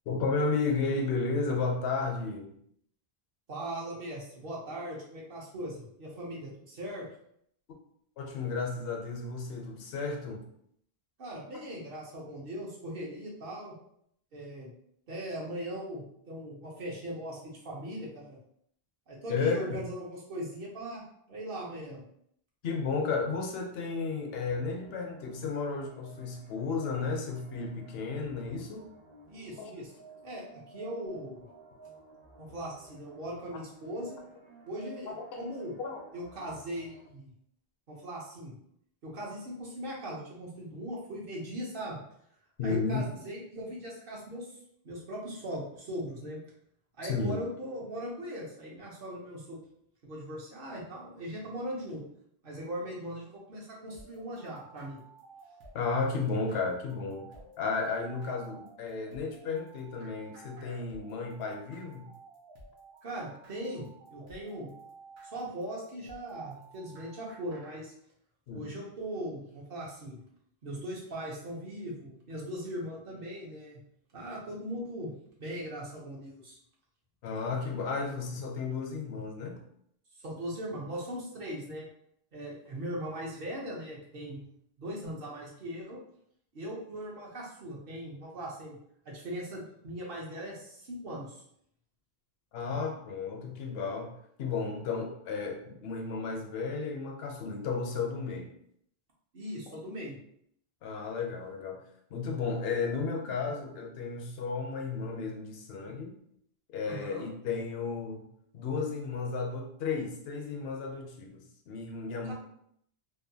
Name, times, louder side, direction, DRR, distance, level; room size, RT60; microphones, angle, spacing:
voice 1, 0.1-2.5 8.2-10.4 19.3-19.8 22.6-28.9 29.6-29.7 35.1-35.4 35.8-36.0 42.6-43.0 47.0-47.4 55.7-57.3 57.6-62.1 68.5-68.7 77.2-79.6 92.5-94.1 94.4-98.5 100.8-101.8 102.1-106.2 106.7-108.2 108.5-112.3, left 4 dB, 75° left, 2 dB, 0.8 m, -33 dB
voice 2, 3.5-7.1 11.2-13.8 14.3-14.7 15.1-18.4 19.1-22.0 29.3-29.9 30.2-31.4 32.4-34.2 34.7-35.7 36.1-37.3 37.9-38.5 39.0-42.0 42.6-44.6 44.8-46.4 47.0-49.6 50.0-52.0 52.4-55.0 63.0-64.7 65.3-67.9 68.5-70.2 70.6-73.8 74.1-76.6 80.2-81.9 82.3-84.5 84.8-86.0 86.5-88.8 89.0-91.4 99.3-100.2 106.8-107.3 112.3-112.4, equal, 65° right, -4 dB, 0.9 m, -39 dB
sound 1, 24.3-37.1, right 3 dB, 40° right, 0.4 m, -55 dB
sound 2, 53.9-67.8, right 3 dB, 90° right, 0.9 m, -54 dB
2.6 x 2.1 x 2.6 m, 0.71 s
omnidirectional pair, 1.0 m